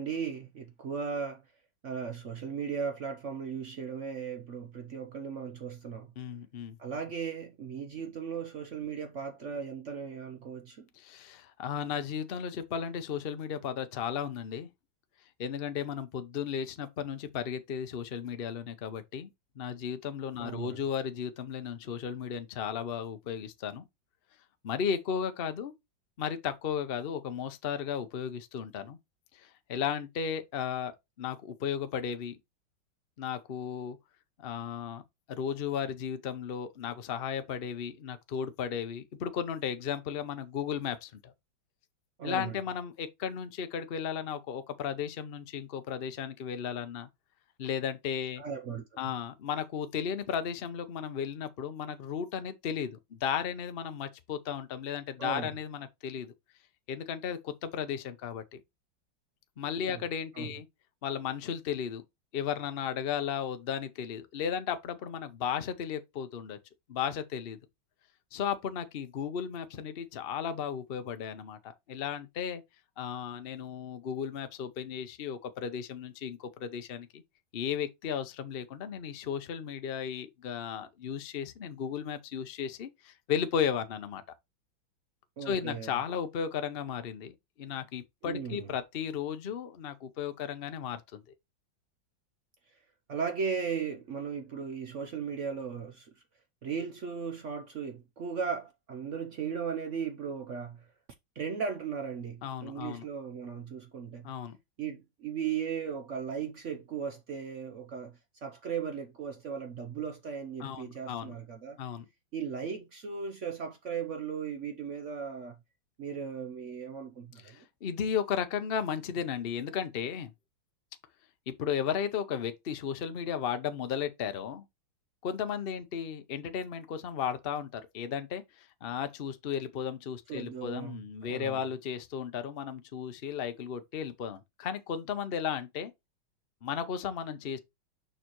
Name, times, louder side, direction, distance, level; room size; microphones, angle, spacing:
voice 1, 0.0-1.4 1.8-6.1 6.8-10.9 20.4-20.8 42.2-42.6 48.4-48.8 55.2-55.5 59.8-60.0 60.3-60.5 85.4-85.9 88.2-88.7 93.1-96.1 96.6-100.8 101.4-104.3 104.8-111.8 112.3-115.5 116.0-117.6 130.3-131.0 131.2-131.6, right 6 dB, 65° right, 0.7 m, -37 dB
voice 2, 6.2-6.8 11.0-14.7 15.4-19.3 19.6-23.8 24.6-25.7 26.2-29.0 29.3-30.9 31.2-32.4 33.2-34.0 34.4-35.0 35.3-41.3 42.2-47.1 47.6-48.4 49.0-56.3 56.9-58.6 59.6-60.7 61.0-62.0 62.3-66.6 66.9-67.6 68.3-72.6 73.0-77.2 77.5-84.2 85.4-91.2 102.4-103.1 104.2-104.6 110.6-111.3 111.8-112.0 117.4-120.3 121.5-124.6 125.2-135.9 136.6-137.6, left 8 dB, 80° left, 0.5 m, -35 dB
6.7 x 5.6 x 3.0 m
omnidirectional pair, 2.1 m